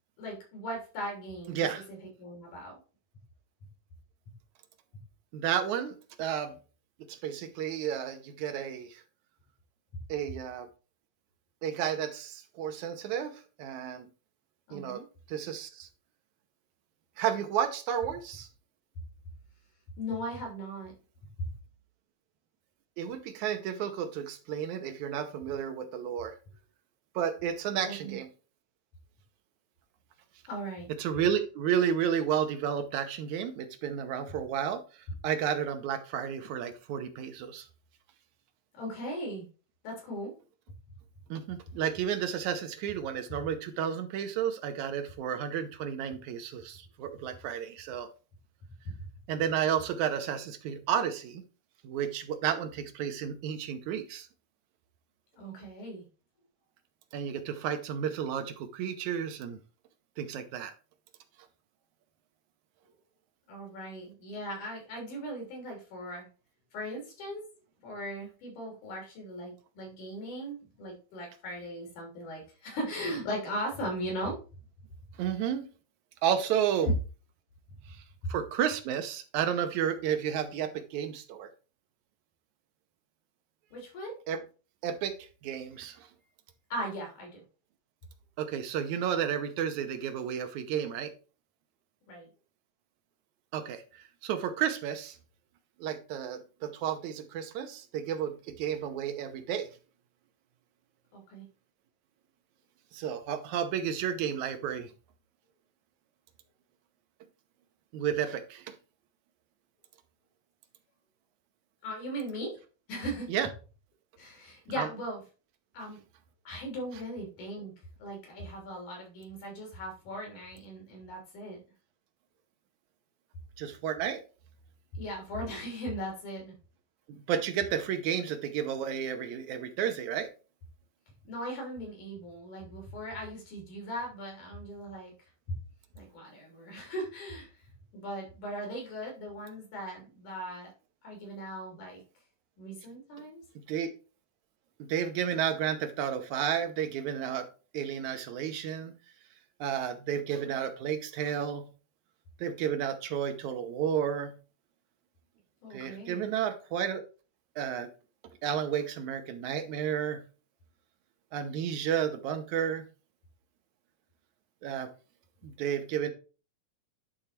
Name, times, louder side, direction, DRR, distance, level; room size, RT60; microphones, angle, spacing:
voice 1, 0.2-2.8 14.7-15.0 20.0-20.9 21.4-21.5 27.8-28.2 30.5-30.9 38.7-39.5 39.8-40.3 49.0-49.1 55.3-56.1 63.5-66.3 66.7-67.4 67.8-74.4 77.7-77.8 83.7-84.2 86.7-87.4 92.1-92.3 101.1-101.5 111.8-112.6 112.9-113.3 114.2-115.2 115.7-116.0 116.4-117.7 118.0-121.6 124.9-126.5 131.2-135.1 135.9-137.5 137.9-140.7 141.0-142.0 142.6-143.4 155.6-156.2, equal, 80° left, 0 dB, 4.7 m, -38 dB
voice 2, 1.5-1.9 5.3-6.6 7.1-9.0 10.1-10.7 11.6-14.1 14.7-15.0 15.3-15.9 17.2-18.5 23.0-26.3 27.2-28.3 31.0-37.7 41.3-48.1 49.3-51.4 51.8-54.3 57.1-59.6 60.2-60.7 75.2-75.7 76.2-76.9 77.9-78.0 78.3-81.5 84.3-84.4 84.8-86.1 88.4-91.1 93.5-95.2 95.8-99.7 102.9-104.9 107.9-108.7 113.3-113.5 114.8-114.9 123.6-124.2 127.1-130.3 143.6-143.9 144.8-147.5 147.7-148.9 149.6-151.7 152.4-154.4 155.7-157.0 157.6-157.9 158.4-160.2 161.3-162.8 164.6-164.9 165.4-166.1, right 9 dB, 75° right, 8 dB, 2.2 m, -32 dB
10.5 x 3.9 x 4.3 m, 0.35 s
omnidirectional pair, 3.5 m